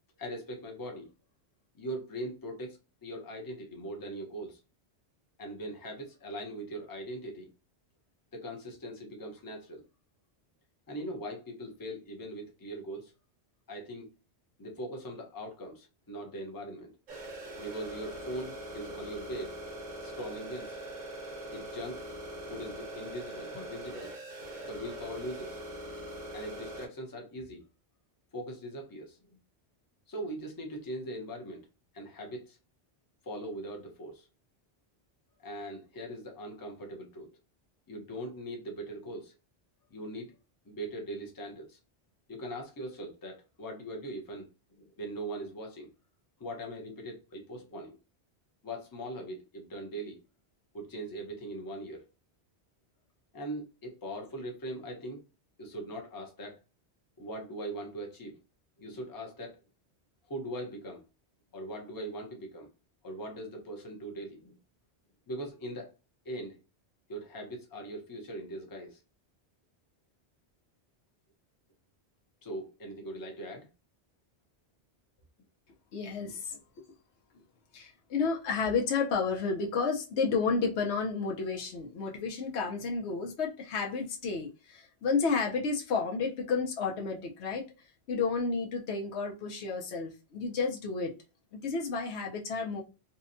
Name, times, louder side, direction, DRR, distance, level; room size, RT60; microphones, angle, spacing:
voice 1, 0.2-1.1 1.7-4.6 5.4-7.5 8.3-9.8 10.9-13.1 13.7-14.1 14.6-16.9 17.6-19.6 20.0-20.8 21.5-22.1 22.5-24.1 24.7-25.6 26.3-27.6 28.3-29.4 30.1-31.6 31.9-32.6 33.2-34.3 35.4-37.3 37.9-39.4 39.9-40.3 40.6-41.8 42.3-45.9 46.4-48.0 48.6-50.2 50.7-52.0 53.3-55.2 55.6-56.6 57.2-58.4 58.8-59.6 60.3-61.0 61.5-62.7 63.0-64.6 65.3-65.9 66.2-66.6 67.1-69.0 72.4-73.7, right 1 dB, 25° left, 1 dB, 0.5 m, -40 dB
sound 1, 17.1-26.9, right 1 dB, 50° right, 0.8 m, -42 dB
voice 2, 75.9-76.6 77.7-87.7 88.1-91.1 91.5-92.8, left 4 dB, 80° left, 1 dB, 0.9 m, -31 dB
2.7 x 2.1 x 2.5 m, 0.30 s
omnidirectional pair, 1.1 m